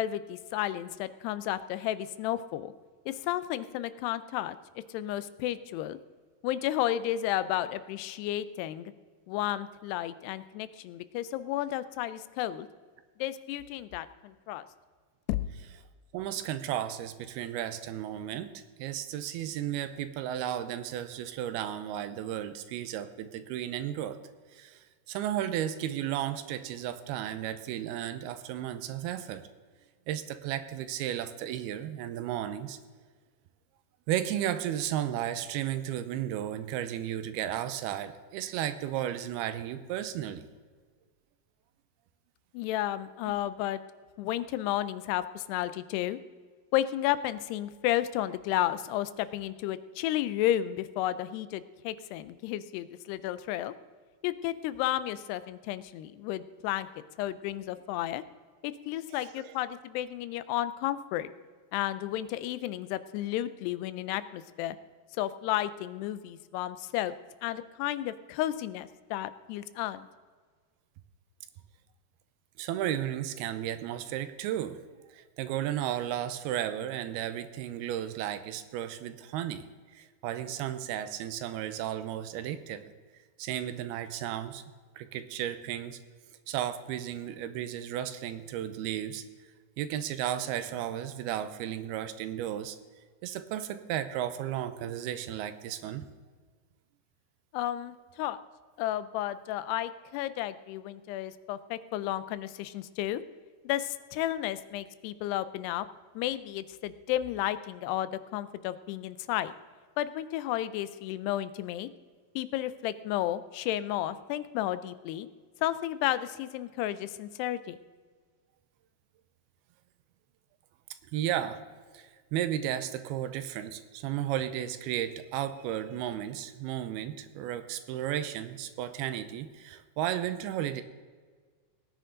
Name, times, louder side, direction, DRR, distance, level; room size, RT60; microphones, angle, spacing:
voice 1, 0.0-2.7 3.1-4.6 4.9-6.0 6.4-8.9 9.3-12.7 13.2-14.7 15.3-15.4 42.5-43.8 44.2-46.2 46.7-53.7 54.2-56.9 57.2-58.2 58.6-61.3 61.7-64.8 65.2-67.1 67.4-70.1 97.5-98.4 98.8-103.2 103.6-105.9 106.2-109.5 110.0-111.9 112.4-115.3 115.6-117.8, left 13 dB, 85° left, 14 dB, 2.7 m, -32 dB
voice 2, 16.1-24.2 24.5-29.4 30.1-32.8 34.1-40.5 59.1-59.6 72.6-74.8 75.1-79.7 79.9-82.9 83.4-84.6 85.0-86.0 86.5-89.2 89.8-92.8 93.2-96.1 121.1-121.6 121.9-130.8, right 11 dB, 80° right, 11 dB, 2.5 m, -34 dB
18.5 x 9.9 x 3.8 m, 1.5 s
omnidirectional pair, 4.7 m